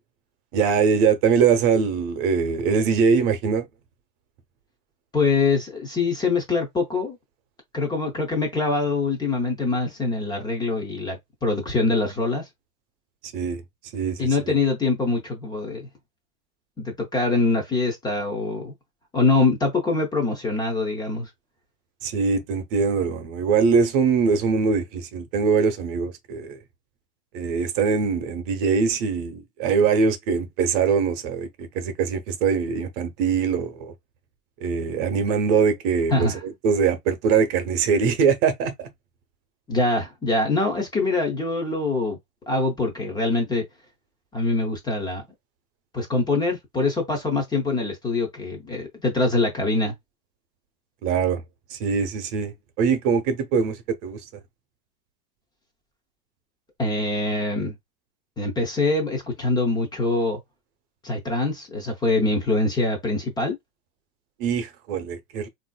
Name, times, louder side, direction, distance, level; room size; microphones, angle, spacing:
voice 1, 0.5-3.7 13.3-13.6 13.9-14.5 22.0-26.6 27.3-33.9 34.6-38.9 51.0-51.4 51.7-54.2 64.4-65.5, right 5 dB, 40° right, 0.8 m, -22 dB
voice 2, 5.1-7.2 7.7-12.4 14.2-15.9 16.8-18.7 19.1-21.3 36.1-36.4 39.7-42.2 42.5-43.6 44.3-45.2 45.9-49.9 56.8-57.7 58.4-60.4 61.0-63.6, left 3 dB, 10° left, 0.4 m, -24 dB
3.7 x 2.6 x 2.2 m
supercardioid pair, 155°, 43 cm